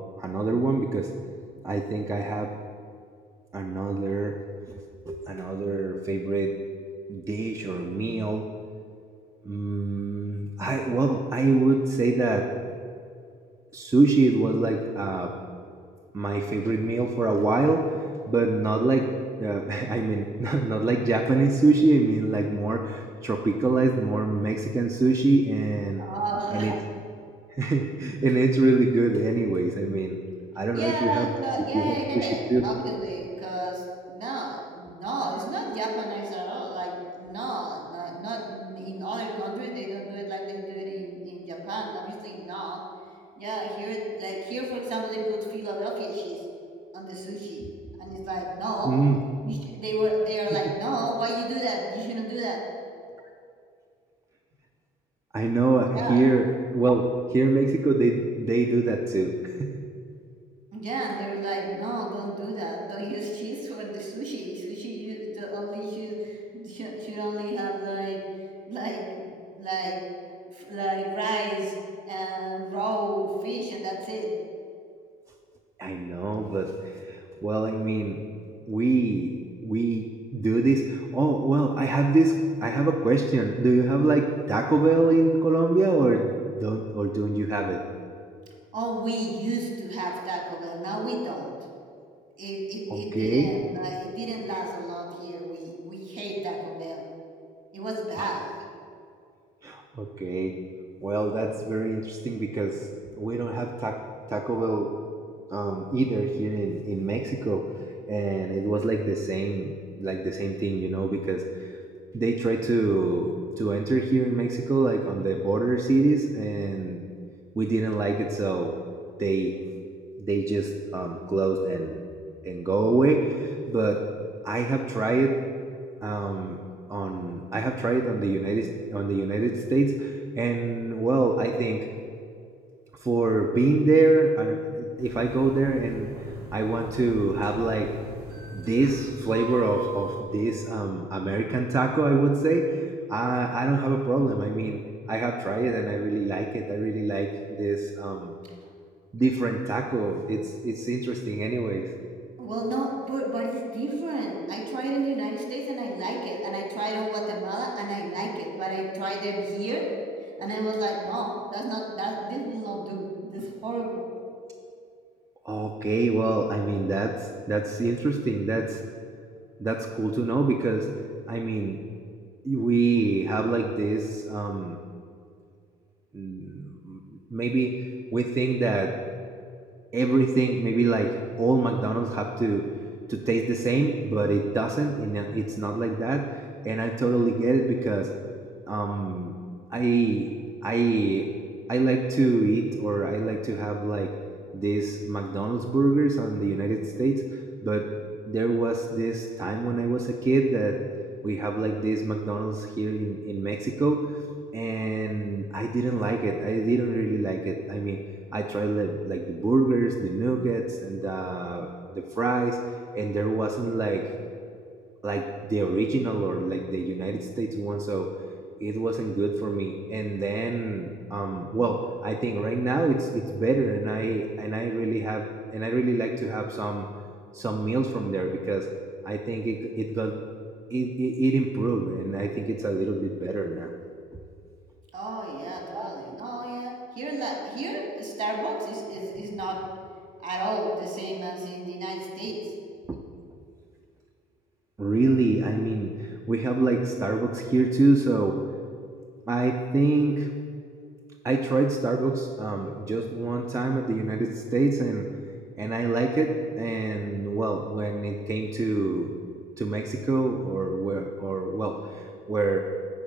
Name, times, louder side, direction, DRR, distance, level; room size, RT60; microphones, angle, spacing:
voice 1, 0.2-1.1 1.6-2.5 3.5-4.4 5.1-6.6 7.1-8.5 9.4-12.5 13.7-15.3 16.1-19.1 19.4-26.0 26.5-26.8 27.6-30.2 30.6-31.3 31.7-32.7 48.8-49.2 50.5-50.6 55.3-59.8 75.8-78.2 78.7-79.3 79.6-82.4 82.6-87.8 92.9-93.5 98.2-98.3 99.6-100.5 101.0-102.9 103.2-104.0 104.3-104.9 105.5-111.8 112.1-117.1 117.6-118.7 119.2-119.6 120.2-122.0 122.4-124.0 124.4-125.4 126.0-126.6 126.9-131.9 133.0-137.9 138.5-144.8 145.1-148.3 149.1-151.9 165.4-168.8 169.6-170.9 171.3-171.8 172.4-174.8 176.1-177.0 177.3-178.9 179.9-182.7 183.1-188.1 188.7-189.3 189.7-190.3 190.6-191.3 191.7-194.1 194.5-197.9 198.3-200.8 201.2-204.2 204.5-208.0 208.3-214.0 215.0-218.1 218.6-226.8 227.3-228.7 229.0-230.2 230.7-233.7 235.7-235.9 242.9-243.0 244.8-248.4 249.3-250.3 251.2-255.1 255.6-259.1 259.6-262.6, right 3 dB, 20° right, 3 dB, 0.5 m, -25 dB
voice 2, 26.0-26.7 30.7-42.8 43.4-46.4 46.9-47.6 48.0-48.9 49.4-52.6 55.9-56.2 60.7-68.2 68.7-70.0 70.5-71.7 72.1-74.3 88.7-91.5 92.4-97.0 97.7-98.4 152.4-159.8 160.2-164.0 234.9-239.6 240.2-242.5, right 2 dB, 50° right, 0 dB, 1.9 m, -31 dB
sound 1, 135.0-140.2, right 3 dB, 70° right, 1.8 m, -39 dB
8.6 x 4.6 x 5.2 m, 2.3 s
cardioid pair, 110°, 17 cm